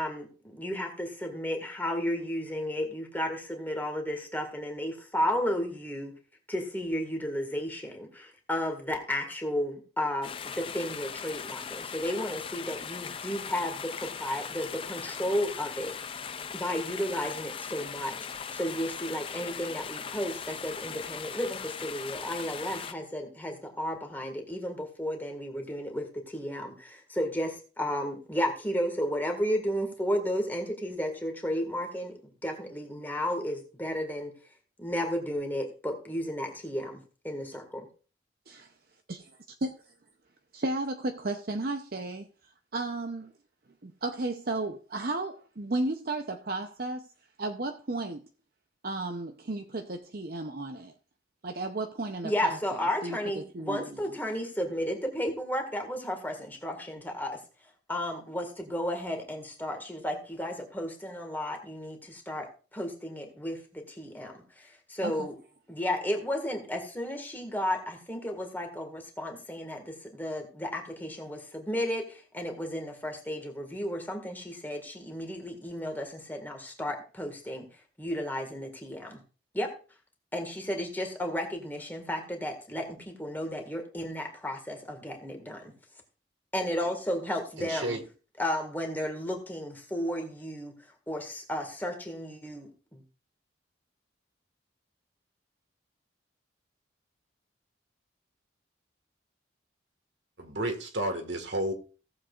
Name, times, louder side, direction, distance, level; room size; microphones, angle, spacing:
voice 1, 0.0-6.1 6.5-16.1 16.5-34.3 34.8-37.9 52.2-57.4 57.9-65.3 65.7-77.7 78.0-79.2 79.5-79.7 80.3-85.7 86.5-88.0 88.4-90.7 91.1-93.0, equal, 10° left, 1.8 m, -33 dB
sound 1, 10.2-22.9, left 6 dB, 30° left, 0.4 m, -39 dB
voice 2, 40.5-42.3 42.7-43.3 43.8-47.1 47.4-48.2 48.8-50.9 51.4-53.9 65.0-65.3, right 2 dB, 50° right, 0.7 m, -34 dB
voice 3, 87.6-88.0 100.4-101.7, right 1 dB, 70° right, 1.7 m, -31 dB
17.0 x 7.5 x 2.5 m
head